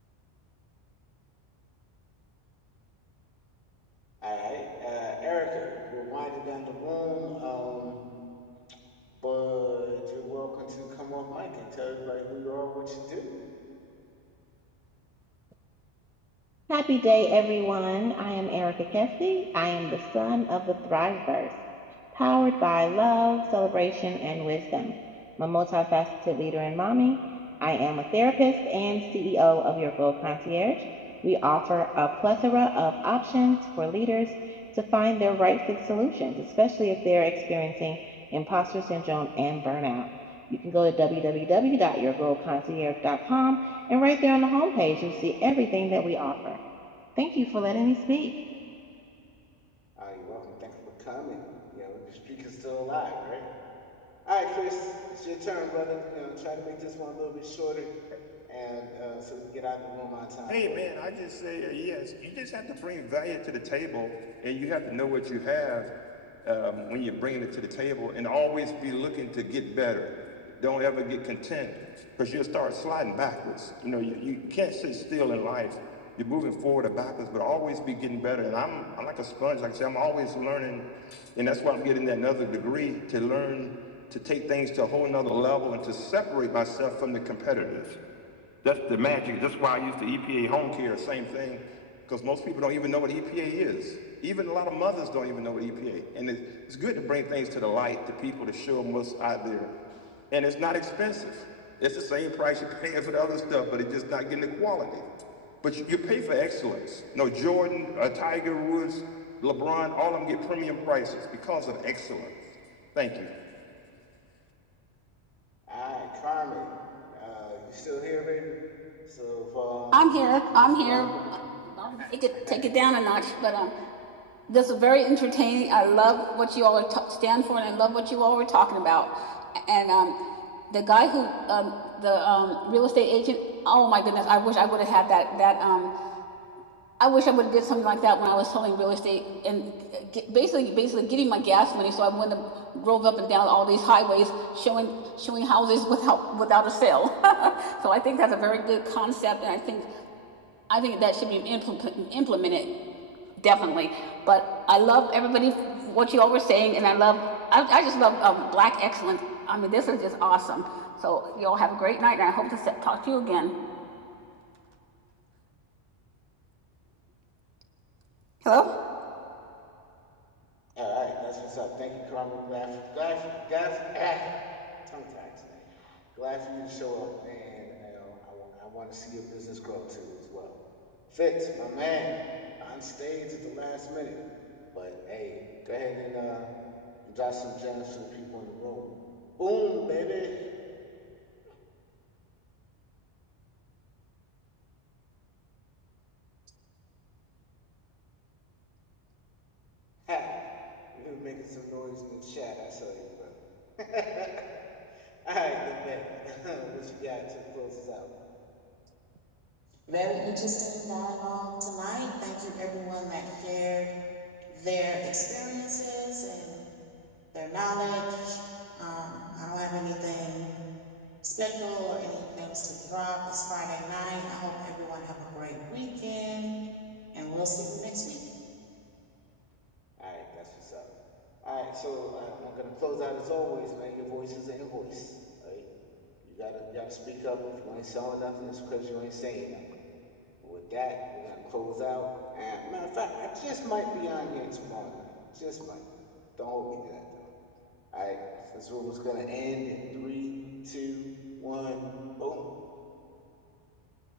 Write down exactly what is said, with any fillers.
All right, uh, Erica, we're winding down the room, um, but you're welcome to come off mic and tell everybody who you are, what you do. Happy day, everyone. I am Erica Kessie. I am the son of the Thriveverse, powered by love, celebration, and wisdom. I'm a multifaceted leader and mommy. I am a therapist and C E O of Your Goal Concierge. We offer a plethora of options for leaders to find their right fit solutions, especially if they're experiencing imposter syndrome and burnout. You can go to w w w dot your goal concierge dot com, and right there on the homepage, you'll see everything that we offer. Thank you for letting me speak. Oh, you're welcome. Thanks for coming. Yeah, the streak is still alive, right? All right, Chris, it's your turn, brother. You know, try to make this one a little bit shorter, and uh, so we can get out of the room on time. Hey, man, I just say, uh, yes, you just have to bring value to the table, and you have to know what you have um, when you're bringing it to the table, and always be looking to get better. Don't ever get content, because you'll start sliding backwards. You know, you, you can't sit still in life. You're moving forward or backwards, but always be getting better. And I'm, I'm like a sponge. Like I say, I'm always learning, and that's why I'm getting another degree, to learn to take things to a whole nother level and to separate myself from the competitors. That's the magic. That's why I use the E P A home care, same thing, because most people don't even know what E P A is. Even a lot of mothers don't even know what E P A. And it's good to bring things to the light, to people, to show them what's out there. And it's not expensive. It's the same price you're paying for the other stuff, but it's just not getting the quality. But you, you pay for excellence. You know, Jordan, uh, Tiger Woods, LeBron, all of them get premium prices because of excellence. Thank you. All right, Carmen, uh, you still here, baby? So, um, I'm here. I'm here. I'll take it, take it down a notch, but um, this is very entertaining. I love what you all t- stand for, and I love what you all were talking about. And um, the guy who, um, the um, real estate agent, oh my goodness, I wish I would have had that, that um, I wish I would have did something like that when I was selling real estate, and get, basically basically giving my gas money so I wouldn't have drove up and down all these highways showing showing houses without without a sale. So I think that's a very good concept, and I think I think that should be implement, implemented, definitely. But I love everybody, what you all were saying, and I love, I, I just love um, Black excellence. I mean, this is just awesome. So you all have a great night, and I hope to talk to you again. Hello? All right, that's what's up. Thank you, Carmen. Glad, glad, glad, ah, tongue tied today. Glad for you to show up, and you know, I, I want to see your business grow too as well. Fitz, my man, on stage at the last minute. But hey, go ahead and uh, drop some gems for the people in the room. Boom, baby. Ha! You were making some noise in the chat, I saw you, brother. All right, good man. What you got to close us out? Very interesting dialogue tonight. Thank you, everyone that shared their experiences and their knowledge. Um, I don't have anything special or anything to drop. It's Friday night. I hope everyone have a great weekend, and we'll see you next week. All right, that's what's up. All right, so uh, I'm gonna close out as always, man. Your voice is an invoice, right? You gotta, you gotta speak up. If you ain't selling nothing, it's because you ain't saying nothing. With that, we're gonna close out. And matter of fact, I just might be on here tomorrow night. Just might. Don't hold me to that though. All right, this room is gonna end in three, two, one, boom.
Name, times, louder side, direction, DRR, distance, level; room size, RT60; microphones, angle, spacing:
voice 1, 4.2-8.0 8.7-8.8 9.1-13.3 50.0-51.4 51.7-53.5 54.3-57.9 58.5-60.8 115.7-116.7 117.1-118.6 119.1-120.1 120.5-121.3 122.5-122.7 170.8-174.4 174.9-180.6 181.1-182.2 182.6-184.2 184.7-186.5 187.1-188.9 189.4-190.5 191.4-191.5 200.1-200.5 200.9-203.4 203.8-204.6 205.0-208.1 230.0-230.9 231.4-235.2 235.4-235.7 236.2-239.6 240.4-245.8 246.4-247.2 247.9-248.2 248.5-250.4 250.6-251.1 251.4-251.9 252.2-252.5, left 2 dB, 50° left, -2 dB, 3.9 m, -35 dB
voice 2, 16.7-21.5 22.1-25.0 25.4-27.2 27.6-30.8 31.2-40.1 40.5-46.6 47.2-48.3, equal, 5° right, 5 dB, 0.6 m, -25 dB
voice 3, 60.5-64.1 64.4-65.9 66.4-70.1 70.6-71.7 72.2-75.8 76.2-83.7 84.1-88.0 88.6-91.6 92.1-94.0 94.2-99.7 100.3-101.5 101.8-105.0 105.6-109.0 109.4-112.3 113.0-113.3, left 4 dB, 80° left, 7 dB, 1.6 m, -29 dB
voice 4, 119.9-121.1 121.8-123.7 124.5-129.3 129.7-130.1 130.7-131.7 132.0-133.4 133.6-135.9 137.0-142.4 142.7-144.9 145.2-149.8 150.7-152.7 153.4-155.5 155.8-157.2 157.5-159.2 159.5-160.6 161.0-163.5 168.4-168.7, right 6 dB, 85° right, 9 dB, 1.4 m, -22 dB
voice 5, 209.9-213.9 214.5-216.6 217.3-218.4 218.7-220.5 221.2-222.6 222.9-226.5 227.1-228.2, equal, 60° right, -3 dB, 4.8 m, -33 dB
24.0 x 19.5 x 9.2 m, 2.8 s
omnidirectional pair, 1.2 m